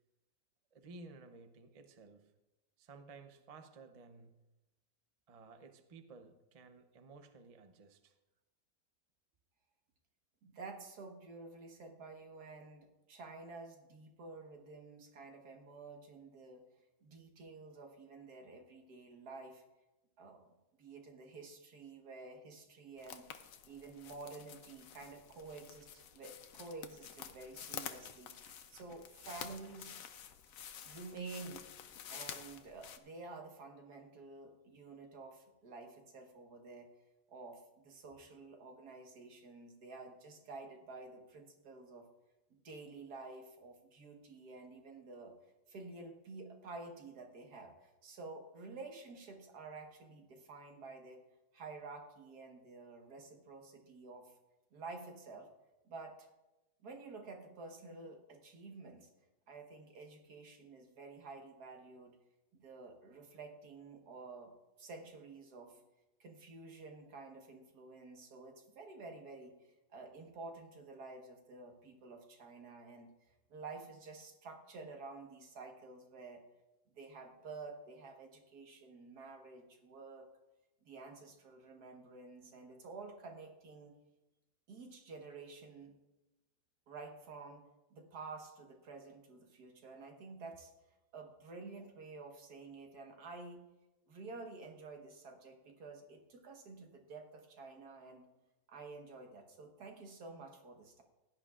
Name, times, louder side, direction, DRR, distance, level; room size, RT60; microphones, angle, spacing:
voice 1, 0.7-2.3 2.8-4.3 5.3-8.2, right 3 dB, 50° right, 7 dB, 0.4 m, -55 dB
voice 2, 10.4-16.6 17.0-19.6 20.2-20.5 20.8-23.3 23.7-30.0 30.9-31.7 32.1-36.9 37.3-42.1 42.5-45.3 45.7-51.2 51.5-54.3 54.7-55.5 55.9-56.3 56.8-59.1 59.5-62.2 62.5-65.8 66.2-69.5 69.9-73.1 73.5-76.4 76.9-80.3 80.9-83.9 84.7-85.9 86.9-90.7 91.1-93.6 94.1-98.3 98.7-101.0, right 3 dB, 65° right, 3 dB, 1.9 m, -50 dB
sound 1, 23.0-33.0, left 8 dB, 65° left, 1.0 m, -50 dB
16.0 x 11.0 x 2.5 m, 1.0 s
omnidirectional pair, 1.8 m